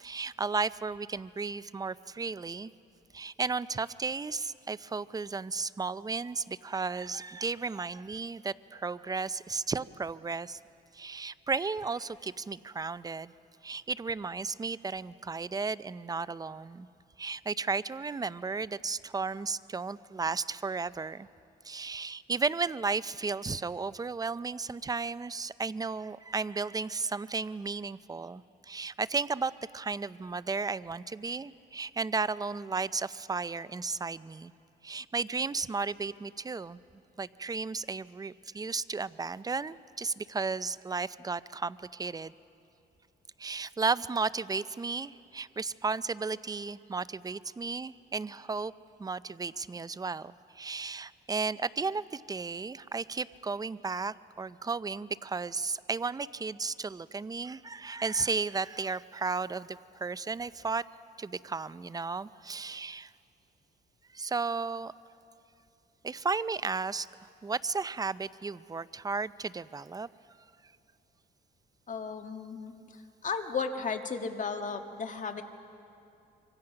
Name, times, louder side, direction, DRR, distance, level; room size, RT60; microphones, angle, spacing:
voice 1, 0.0-2.7 3.1-10.6 10.9-13.3 13.6-16.9 17.2-21.3 21.6-34.5 34.8-36.8 37.2-42.3 43.4-48.7 49.0-60.8 61.2-63.1 64.1-64.9 66.0-67.1 67.4-70.1, right 4 dB, 20° right, 16 dB, 0.5 m, -34 dB
voice 2, 71.9-72.7 73.2-75.4, left 5 dB, 40° left, 6 dB, 1.7 m, -34 dB
25.0 x 24.5 x 5.9 m, 2.6 s
cardioid pair, 90°, 20 cm